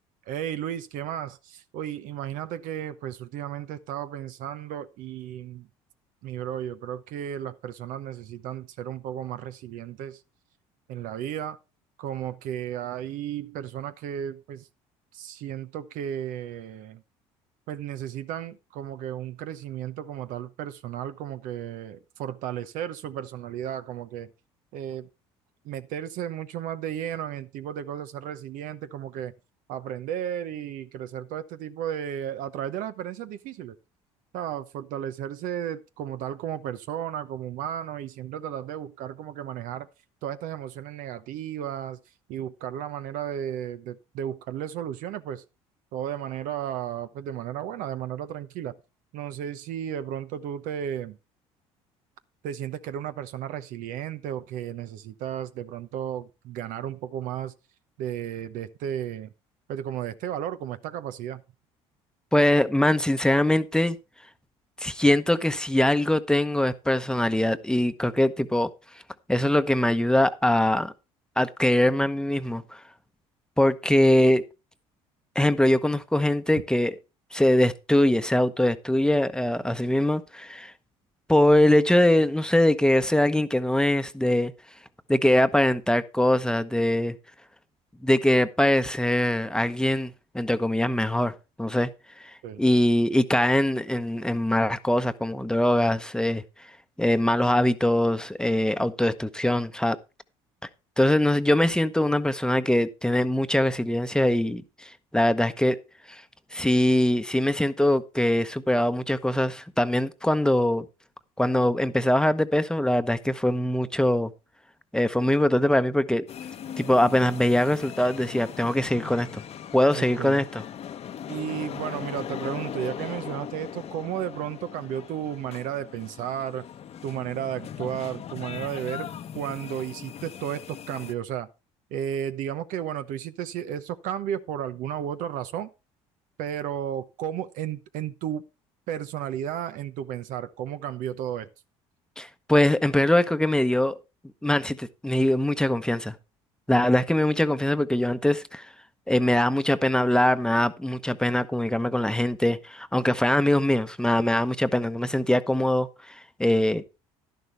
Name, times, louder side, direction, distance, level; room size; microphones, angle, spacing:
voice 1, 0.3-5.7 6.2-10.2 10.9-11.6 12.0-14.7 15.1-17.0 17.7-24.3 24.7-25.1 25.6-29.3 29.7-33.8 34.3-39.9 40.2-42.0 42.3-45.4 45.9-48.7 49.1-51.2 52.4-57.5 58.0-59.3 59.7-61.4 92.4-92.6 119.9-120.4 121.3-126.7 127.0-129.1 129.3-131.5 131.9-135.7 136.4-138.4 138.9-141.5, right 10 dB, 65° right, 0.9 m, -33 dB
voice 2, 62.3-64.0 64.8-68.7 69.3-70.9 71.4-72.8 73.6-74.4 75.3-76.9 77.3-80.7 81.3-84.5 85.1-87.2 88.0-91.3 91.6-91.9 92.2-96.4 97.0-100.0 101.0-105.8 106.1-106.2 106.5-110.8 111.4-114.3 114.9-116.2 116.8-119.4 119.7-120.6 142.2-144.0 144.4-146.1 146.7-148.7 149.1-156.8, left 1 dB, 5° left, 1.0 m, -22 dB
sound 1, 116.3-131.1, left 9 dB, 45° left, 1.0 m, -39 dB
11.5 x 10.5 x 3.4 m
hypercardioid pair, 75°, 15 cm